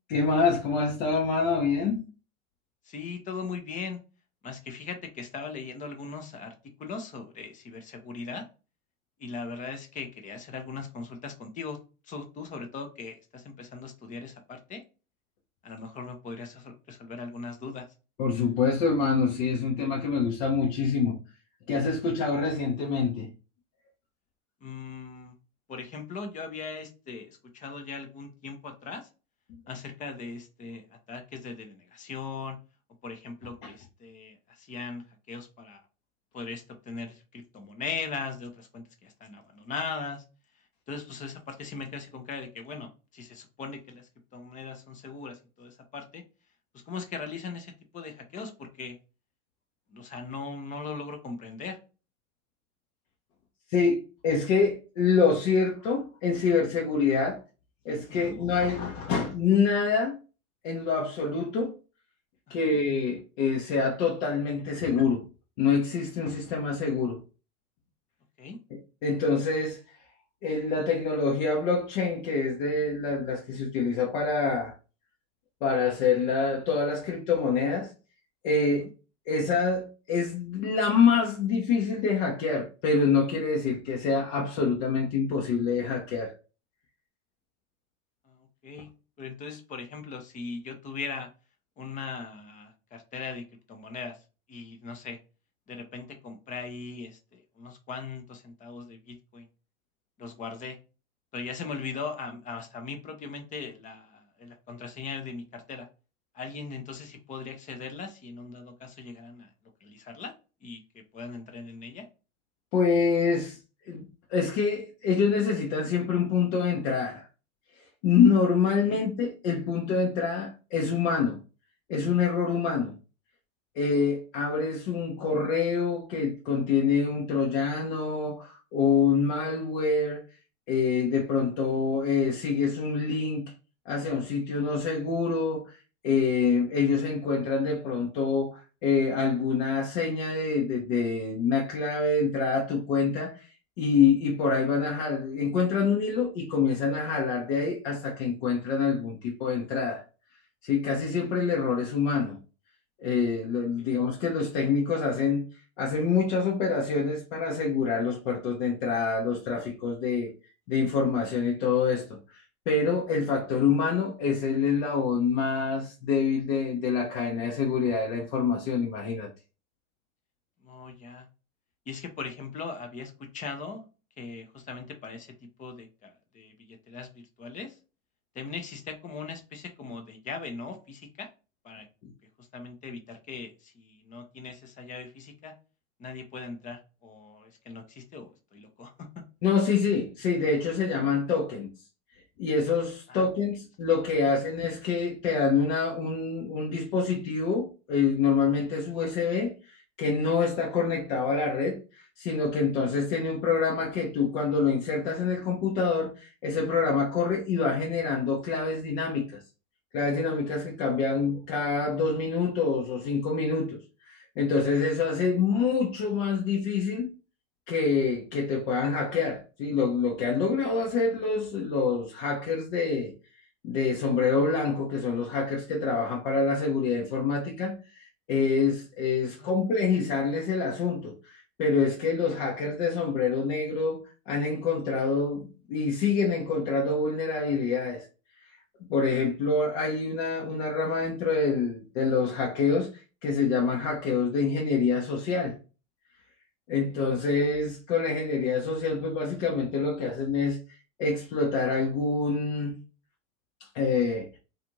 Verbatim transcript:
¿Qué más? ¿Cómo has estado, mano? ¿Bien? Sí, todo muy bien. Más que fíjate que estaba leyendo algunos artículos sobre ciberseguridad y la verdad es que quería hacer algunas consultas contigo. So- Tú, sobre todo, que estás empezando a estudiar esa parte, a lo mejor me podrías resol- resolver algunas dudas. Por supuesto, hermano, sí, es un tema que me gusta muchísimo. ¿Qué has escuchado recientemente? Mm, por ejemplo, yo había este, escuchado ya algún tiempo atrás acerca de este, ataques de denegación o, por ejemplo, que este, hacían hackeos para poder este, obtener criptomonedas de otras cuentas que ya estaban abandonadas. Entonces, pues esa parte sí me queda así con cara de que, bueno, si se supone que las criptomonedas son seguras y toda esa parte, pues cómo es que realizan ese tipo de hackeos, porque, o sea, no, no lo logro comprender. Sí, es que lo cierto en ciberseguridad es que no hay nada en lo absoluto Ajá, que eh, sea totalmente seguro. No existe un sistema seguro. ok, Entonces, eh, la tecnología blockchain, que es de la- las que se utiliza para para hacer la- todas las criptomonedas. ujú, eh, esa es la más difícil de hackear, pero no quiere decir que sea absolutamente imposible de hackear. ah, ok. Pero entonces, por ejemplo, si yo tuviera una cartera de criptomonedas y no sé, de repente compré ahí este, unos cuantos centavos de Bitcoin, los guardé, pero ya se me olvidó a- hasta a mí propiamente la, la contraseña de mi cartera. ¿Alguien entonces sí podría accederla si en un dado caso llegaran a localizarla y que puedan entrar en ella? Pues es que ellos necesitan siempre un punto de entrada. Ok, Normalmente el punto de entrada es humano, es un error humano. Eh, abres un correo que contiene un troyano o un malware, eh, de pronto eh, sigues un link hacia un sitio no seguro, eh, ellos encuentran de pronto eh, alguna seña de, de- de una clave de entrada a tu cuenta y, y por ahí van a jalar, encuentran un hilo y comienzan a jalar de ahí hasta que encuentran algún tipo de entrada. Sí, casi siempre el error es humano. Eh, lo- ok. digamos que los técnicos hacen, hacen muchas operaciones para asegurar los puertos de entrada, los tráficos de, de información y todo esto, pero el factor humano es el eslabón más débil de, de la cadena de seguridad de la información, imagínate. Oh, ya. Y es que, por ejemplo, había escuchado que justamente para ese tipo de, ca- de billeteras virtuales también existía como una especie como de llave, ¿no? Física, para que justamente evitar que si no tienes esa llave física, nadie pueda entrar. O es que no existe o estoy loco. No, sí, sí, sí, de hecho se llaman tokens. Y esos Ah, tokens tokens. lo que hacen es que te dan una, un, un dispositivo, eh, normalmente es U S B, que no está conectado a la red, sino que entonces tiene un programa que tú cuando lo insertas en el computador, ese programa corre y va generando claves dinámicas, claves dinámicas que cambian cada dos minutos o cinco minutos. Entonces eso hace mucho más difícil que, que te puedan hackear, ¿sí? Lo, lo que han logrado hacer los, los hackers de, de sombrero blanco, que son los hackers que trabajan para la seguridad informática, es, es Ajá. complejizarles el asunto. Pero es que los hackers de sombrero negro han encontrado y siguen encontrando vulnerabilidades. Por ejemplo, hay una, una rama dentro del- de los hackeos que se llaman hackeos de ingeniería social. Entonces, con la ingeniería social, pues básicamente lo que hacen es explotar algún, eh,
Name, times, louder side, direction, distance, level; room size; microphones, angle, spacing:
voice 1, 0.1-2.0 18.2-21.2 21.7-23.3 53.7-57.4 57.8-60.2 60.6-61.8 62.5-65.2 65.6-67.2 68.7-69.8 70.4-74.7 75.6-77.9 78.4-78.9 79.3-86.3 112.7-113.6 113.9-117.3 118.0-121.4 121.9-122.9 123.8-130.2 130.7-133.4 133.9-135.8 136.0-143.5 143.8-150.0 150.6-152.4 153.0-155.4 155.8-160.3 160.7-169.3 182.0-182.1 189.4-191.7 192.4-209.4 209.9-213.8 214.0-217.1 217.7-223.1 223.6-238.1 238.9-245.6 246.7-250.6 251.0-252.8 253.7-254.4, left 5 dB, 50° left, 0.8 m, -26 dB
voice 2, 2.9-4.0 4.4-6.5 6.8-8.4 9.2-11.8 12.1-14.8 15.6-17.9 24.6-25.4 25.7-29.1 29.7-32.6 33.0-35.8 36.3-40.2 40.9-46.2 46.9-49.0 49.9-51.8 58.1-58.4 62.6-62.8 68.4-68.6 78.8-78.9 88.3-88.9 89.2-91.3 91.8-94.2 94.5-95.2 95.7-99.5 100.2-100.8 101.3-105.9 106.3-109.5 109.8-110.3 110.6-112.1 118.8-119.0 153.8-154.0 170.6-171.3 171.9-173.9 174.2-177.8 178.3-181.3 181.6-181.9 182.4-185.5 186.0-189.1 193.1-193.2 194.2-194.3 229.3-229.6, left 5 dB, 20° left, 0.5 m, -39 dB
2.5 x 2.4 x 3.0 m
hypercardioid pair, 100°, 41 cm